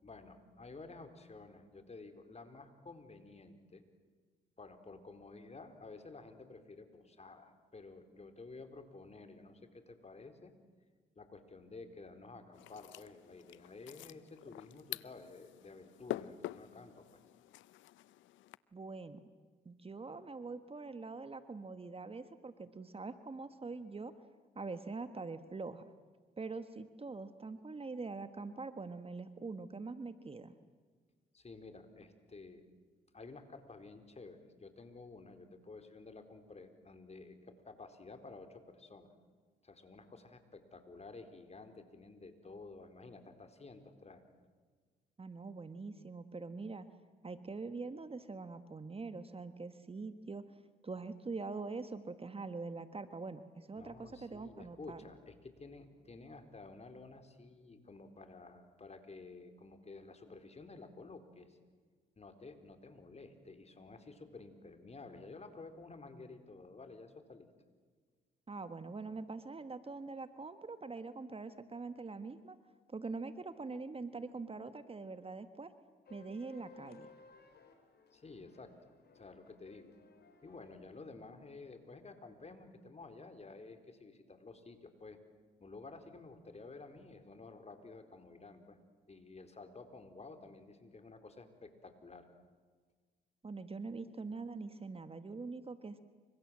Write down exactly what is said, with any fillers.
Bueno, hay varias opciones, yo te digo, la más conveniente, bueno, por comodidad, a veces la gente prefiere posada, pero yo te voy a proponer, yo no sé qué te parece, la cuestión de quedarnos a acampar, pues la idea es ese turismo, tú sabes, de, de aventura, de uno acampa, pues. Bueno, yo me voy por el lado de la comodidad a veces porque tú sabes cómo soy yo, a veces hasta de floja. Pero si todos están con la idea de acampar, bueno, me les uno, ¿qué más me queda? Sí, mira, este, hay unas carpas bien chéveres. Yo tengo una, yo te puedo decir dónde la compré, donde es cap- capacidad para ocho personas. O sea, son unas cosas espectaculares, gigantes, tienen de todo. Imagínate, hasta asientos trae. Ah, no, buenísimo, pero mira, hay que ver bien dónde se van a poner, o sea, en qué sitio. Tú has estudiado eso, porque, ajá, lo de la carpa, bueno, eso es otra No, cosa que tengo sí, que anotar. escucha, es que tienen, tienen hasta una lona así como para, para que, como que en la superficie donde la coloques no te, no te moleste y son así súper impermeables. Ya yo la probé con una manguera y todo, vale, ya eso está listo. Ah, bueno, bueno, me pasas el dato donde la compro para ir a comprar exactamente la misma, porque no me quiero poner a inventar y comprar otra que de verdad después me deje en la calle. Sí, exacto, o sea, lo que te digo. Y bueno, ya lo demás, eh, después de que acampemos, que estemos allá, ya es que si visitar los sitios, pues, un lugar así que me gustaría ver a mí es uno de los rápidos de Camoirán, pues. Y el salto a Ponguao también dicen que es una cosa espectacular. Bueno, yo no he visto nada ni sé nada. Yo lo único que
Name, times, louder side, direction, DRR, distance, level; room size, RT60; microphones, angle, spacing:
voice 1, 0.0-3.8 4.6-10.5 11.2-17.2 31.3-32.6 33.1-39.1 39.6-44.2 53.8-61.6 62.2-67.5 78.1-78.7 79.1-80.0 80.4-85.2 85.6-88.8 89.1-92.3, left 3 dB, 35° left, 8 dB, 4.3 m, -52 dB
sound 1, 12.5-18.6, left 14 dB, 80° left, 0.7 m, -47 dB
voice 2, 18.7-19.2 19.6-24.1 24.5-25.8 26.4-30.6 45.2-46.9 47.2-50.4 50.8-55.0 68.5-72.6 72.9-75.7 76.1-77.1 93.4-96.0, right 3 dB, 30° right, 11 dB, 1.7 m, -44 dB
sound 2, 76.1-81.1, left 5 dB, 55° left, 4.4 m, -60 dB
29.5 x 25.5 x 7.7 m, 1.5 s
supercardioid pair, 65°, 19 cm